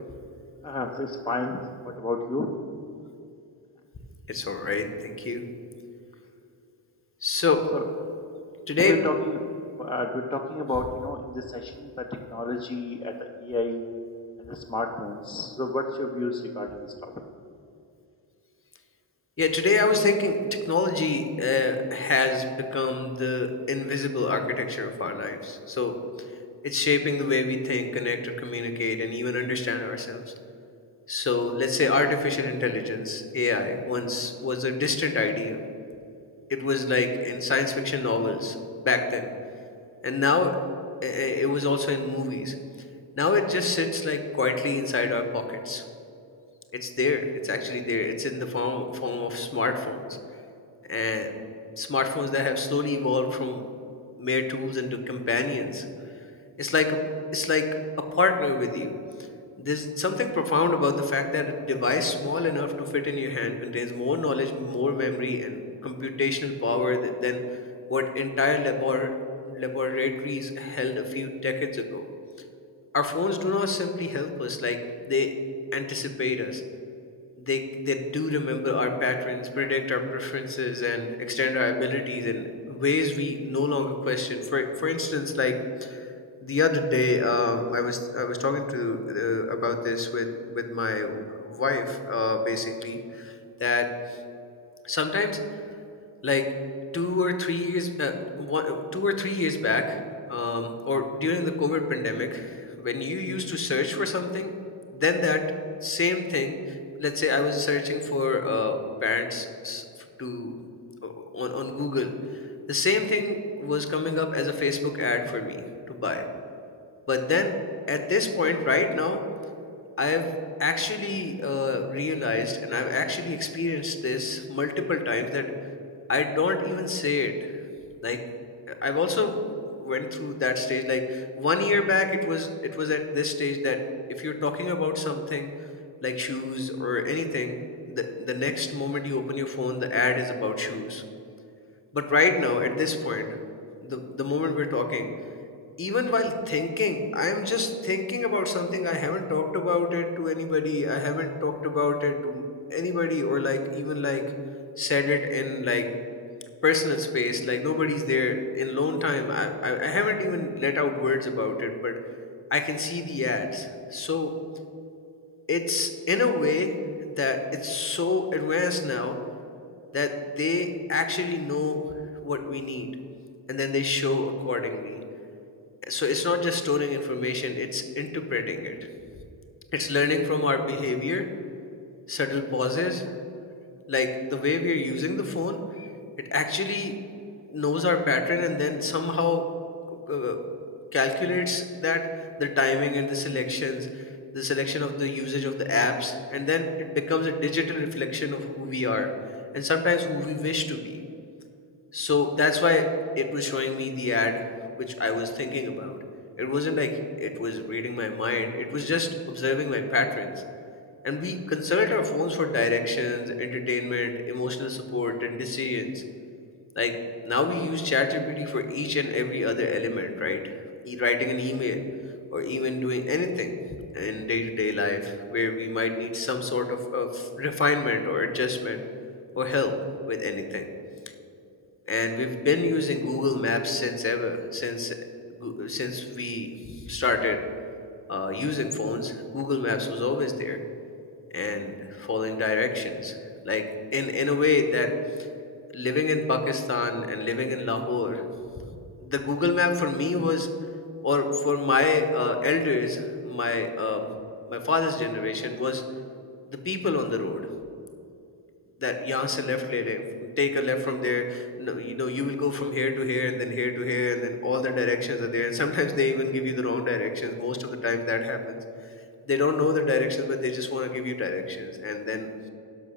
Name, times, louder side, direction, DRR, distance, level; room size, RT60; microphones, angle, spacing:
voice 1, 0.6-2.5 7.7-7.8 8.8-9.4 9.8-13.8 14.4-17.1, left 2 dB, 10° left, 1 dB, 0.6 m, -31 dB
voice 2, 4.3-5.4 7.2-7.6 8.7-8.9 19.4-20.4 20.6-25.9 26.2-26.3 26.6-30.3 31.1-35.6 36.5-38.6 38.8-39.3 40.0-40.6 41.0-42.6 43.2-45.8 46.7-50.2 50.9-51.3 51.8-53.6 54.2-55.8 56.6-57.0 57.3-57.7 58.2-58.9 59.6-67.6 67.9-69.1 69.5-72.1 72.9-74.8 75.1-75.3 75.7-76.6 77.4-85.5 85.8-86.1 86.4-93.3 93.6-94.2 94.8-95.4 96.2-96.4 96.9-100.0 100.3-104.5 104.9-105.4 105.8-109.8 110.2-110.5 111.0-112.1 112.7-116.2 117.1-117.5 117.9-119.2 120.0-120.3 120.6-125.5 126.1-127.5 128.0-128.2 128.7-133.8 134.2-135.5 136.0-137.6 137.9-141.0 141.9-143.3 143.8-145.1 145.8-152.4 152.7-154.2 154.8-155.9 156.6-161.9 162.5-164.3 165.5-166.7 167.2-169.1 169.9-171.8 172.2-172.9 173.5-175.0 175.9-178.8 179.7-181.2 182.1-183.1 183.9-185.9 186.3-186.9 187.5-189.4 190.1-190.4 190.9-199.1 199.5-201.0 201.9-202.9 203.2-204.5 204.8-206.0 206.4-210.3 211.0-216.0 216.8-217.0 217.2-220.5 220.8-221.8 222.3-223.5 223.9-228.8 229.4-229.7 230.1-230.7 231.9-235.0 235.3-237.4 238.1-240.6 241.3-243.2 243.4-243.6 243.9-244.9 245.7-248.2 249.0-250.5 251.0-254.1 254.5-255.8 256.5-257.4 258.8-268.6 269.3-272.3, left 4 dB, 30° left, 7 dB, 0.9 m, -27 dB
11.0 x 6.0 x 6.4 m, 2.6 s
wide cardioid pair, 130°, 44 cm